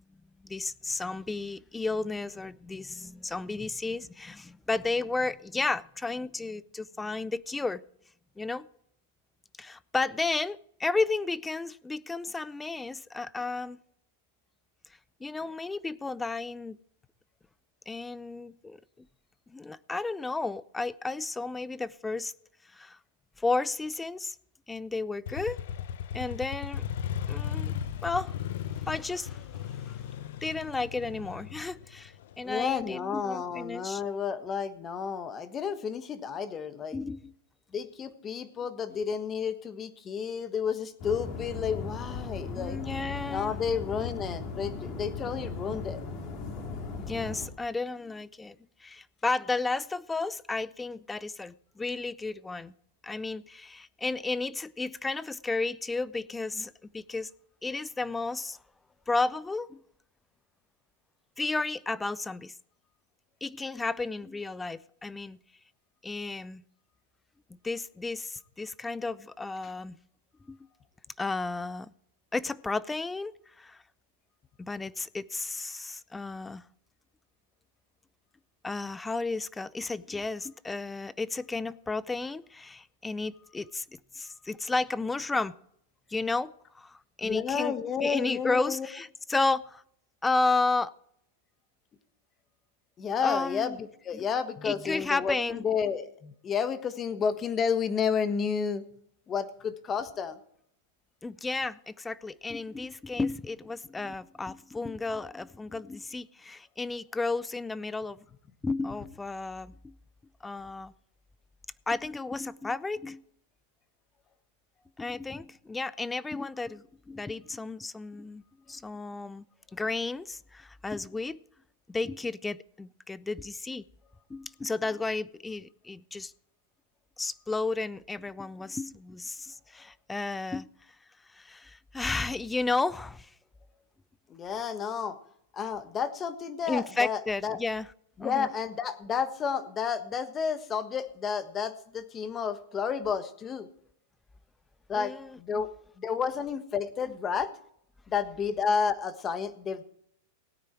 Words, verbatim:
this zombie illness or this zombie disease, but they were, yeah, trying to to find the cure, you know. But then everything becomes becomes a mess. Uh, um, you know, many people dying, and I don't know. I I saw maybe the first four seasons, and they were good, and then, mm, well, I just didn't like it anymore, and I Yeah, didn't no, no, finish. it was like no, I didn't finish it either. Like they killed people that didn't need to be killed. It was stupid. Like why? Like no, Yeah. they ruined it. They they totally ruined it. Yes, I didn't like it. But The Last of Us, I think that is a really good one. I mean, and and it's it's kind of scary too, because because it is the most probable theory about zombies. It can happen in real life. I mean, um, this this this kind of um, uh, it's a protein, but it's it's uh, uh, how it is called? It's a jest. Uh, it's a kind of protein, and it it's it's it's like a mushroom, you know, and it Yeah, can yeah, and it yeah, grows. yeah. So, uh, Yeah, yeah, um, because, yeah, it because could in the Walking happen. Dead, yeah, because in Walking Dead we never knew what could cause them. Yeah, exactly. And in this case, it was a, a fungal a fungal disease, and it grows in the middle of of uh, uh, I think it was a fabric. I think, yeah, and everyone that that eats some some some grains as wheat, they could get get the disease. So that's why it, it, it just exploded, and everyone was was uh you know, Yeah, no, uh, that's something that that infected. that Yeah. yeah, Hmm. and that that's uh, that that's the subject that that's the theme of Pluribus too. Like Mm, there there was an infected rat that beat a, a science.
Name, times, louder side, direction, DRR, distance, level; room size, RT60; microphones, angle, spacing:
voice 1, 0.4-7.8 8.4-8.7 9.6-13.8 15.2-16.8 17.9-18.8 19.5-22.3 22.7-23.0 23.4-24.4 24.7-25.6 26.1-26.8 27.3-27.7 28.0-28.3 28.9-30.0 30.4-34.0 36.9-37.2 42.6-43.5 47.0-48.6 48.8-52.7 53.0-57.3 57.6-58.6 59.1-59.8 61.4-62.5 63.4-65.4 66.0-66.6 67.6-70.0 70.5-70.6 71.2-71.9 72.3-73.3 73.6-73.8 74.6-76.6 78.6-85.5 86.1-87.7 88.0-89.8 90.2-90.9 93.2-93.8 94.1-94.2 94.6-95.6 101.2-108.2 108.6-109.9 110.4-110.9 111.9-113.2 115.0-118.4 118.7-119.4 119.7-121.4 121.9-123.8 124.3-126.3 127.2-130.7 131.3-133.3 136.7-137.9 138.2-138.5 144.9-145.3, left 3 dB, 10° left, 20 dB, 0.4 m, -33 dB
Motorcycle, 25.3-32.9, left 9 dB, 70° left, 0.6 m, -36 dB
voice 2, 32.4-37.0 37.7-42.8 43.3-46.0 69.6-69.7 87.2-88.9 93.0-98.8 99.3-100.4 134.3-135.2 135.5-137.6 138.2-143.7 144.9-145.7 146.0-147.5 148.1-149.8, left 6 dB, 25° left, 11 dB, 1.3 m, -31 dB
sound 1, 41.0-47.5, left 4 dB, 45° left, 2.8 m, -37 dB
17.0 x 9.5 x 4.5 m, 0.69 s
hypercardioid pair, 125°, 0 cm